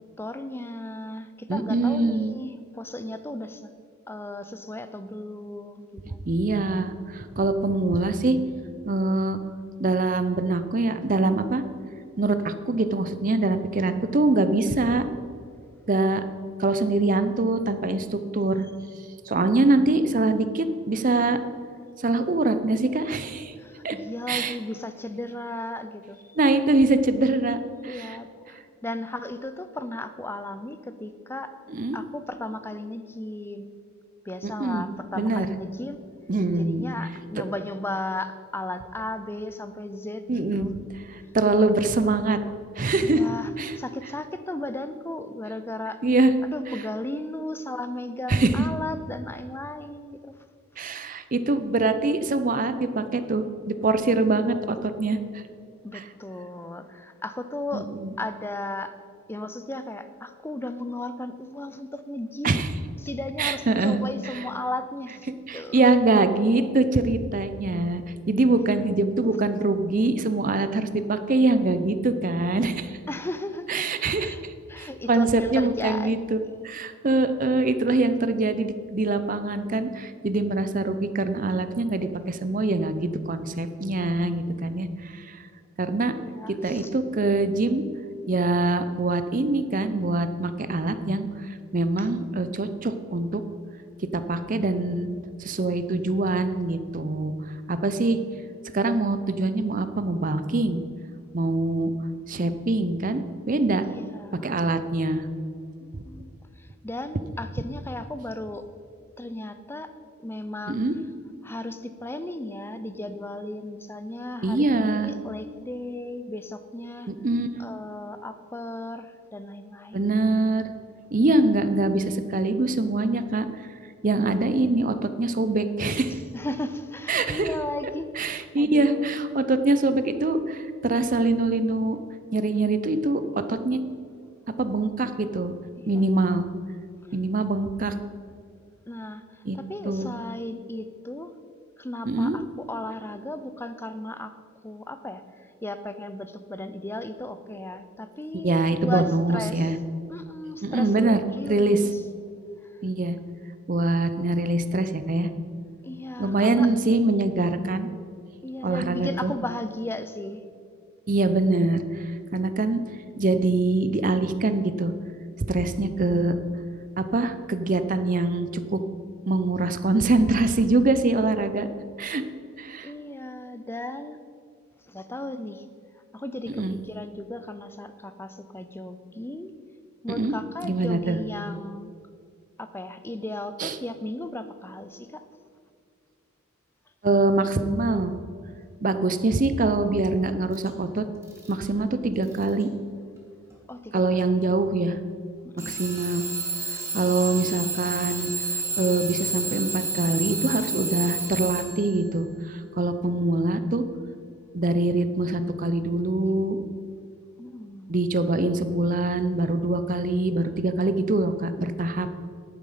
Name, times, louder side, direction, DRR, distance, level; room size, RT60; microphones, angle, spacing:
voice 1, 0.2-3.7 4.1-6.2 23.6-26.4 27.9-31.5 31.9-33.7 34.2-36.0 36.6-40.7 43.0-46.0 46.4-50.3 50.8-50.9 55.8-57.9 58.2-58.9 59.3-62.6 63.0-65.8 73.1-73.9 74.2-74.4 74.7-76.1 86.2-86.9 92.0-92.1 103.9-104.5 105.8-106.3 106.6-108.7 109.2-109.9 110.2-110.8 111.4-117.1 117.6-120.2 126.3-129.1 135.9-136.1 137.1-137.2 138.9-141.3 141.8-144.3 144.6-148.6 148.8-149.7 150.1-152.0 152.6-152.8 155.8-156.7 158.4-160.4 172.8-174.2 174.8-175.7 176.1-179.5 180.0-181.9 182.6-185.2 193.7-194.3 195.4-195.8 207.4-208.0, left 1 dB, 10° left, 10 dB, 0.5 m, -35 dB
voice 2, 1.5-2.3 6.3-8.4 8.9-9.4 9.8-11.6 12.2-15.0 15.9-16.2 16.6-18.7 19.3-21.4 22.0-23.5 23.8-24.0 24.3-24.5 26.4-27.6 27.8-28.2 31.7-32.0 34.4-34.9 35.2-35.5 36.3-36.9 40.3-40.7 41.1-42.4 42.8-43.2 43.6-43.7 46.0-46.3 48.3-48.6 50.8-55.2 55.9-56.0 57.7-58.1 62.4-62.7 63.4-64.0 65.5-73.0 73.7-76.4 76.6-85.4 85.8-86.1 86.6-87.8 88.3-91.3 91.7-93.4 94.1-97.3 97.7-98.2 98.7-100.8 101.3-101.9 102.3-103.2 103.5-103.8 104.4-105.2 110.7-111.0 114.4-115.1 117.1-117.5 119.9-120.7 121.1-123.5 124.0-126.2 127.1-127.5 128.2-132.0 132.3-133.8 134.6-135.5 135.9-136.5 137.1-137.9 139.4-139.6 139.9-140.1 142.1-142.4 148.4-149.8 150.6-151.2 151.5-151.8 152.8-153.2 153.7-155.3 156.2-157.9 158.6-159.3 161.1-162.8 163.2-164.9 165.5-166.4 167.0-168.8 169.3-171.7 172.0-172.2 172.6-172.9 176.5-176.8 180.1-180.3 180.6-181.2 183.6-183.7 187.0-188.1 188.8-191.0 191.5-192.7 193.9-195.0 195.6-196.2 196.9-198.3 198.8-203.8 204.5-206.6 207.9-212.1, right 2 dB, 40° right, 11 dB, 0.6 m, -24 dB
Alarm / Clock, 190.5-190.7 191.2-191.7 192.2-192.6 193.5-193.6 195.6-202.0, right 4 dB, 15° right, 1.6 m, -30 dB
11.0 x 9.5 x 5.0 m, 2.3 s
head